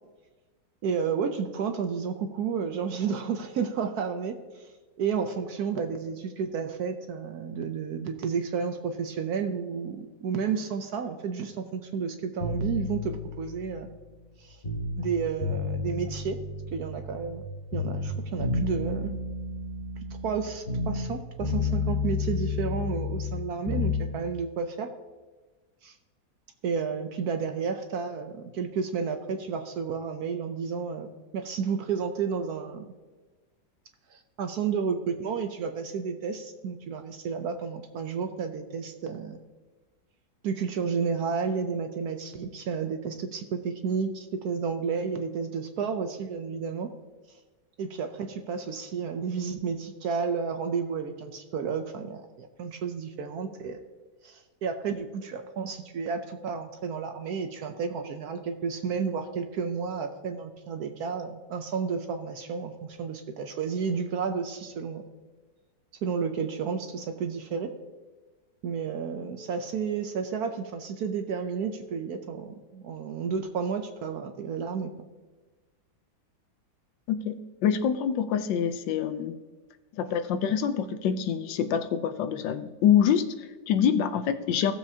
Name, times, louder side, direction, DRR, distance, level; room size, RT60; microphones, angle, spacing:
voice 1, 0.8-4.4 5.0-13.9 14.4-14.6 15.0-16.4 16.7-17.4 17.7-19.2 20.2-24.9 25.8-25.9 26.6-31.1 31.3-32.8 34.1-39.4 40.4-46.9 47.8-53.8 54.2-65.0 66.0-67.7 68.6-74.9, right 6 dB, 65° right, 6 dB, 1.0 m, -31 dB
sound 1, 12.4-15.1 15.4-17.5 17.7-21.1 21.4-24.0, left 4 dB, 30° left, 1.2 m, -31 dB
voice 2, 77.1-79.4 79.9-84.7, left 8 dB, 75° left, 10 dB, 1.3 m, -26 dB
16.0 x 7.3 x 2.8 m, 1.3 s
omnidirectional pair, 2.0 m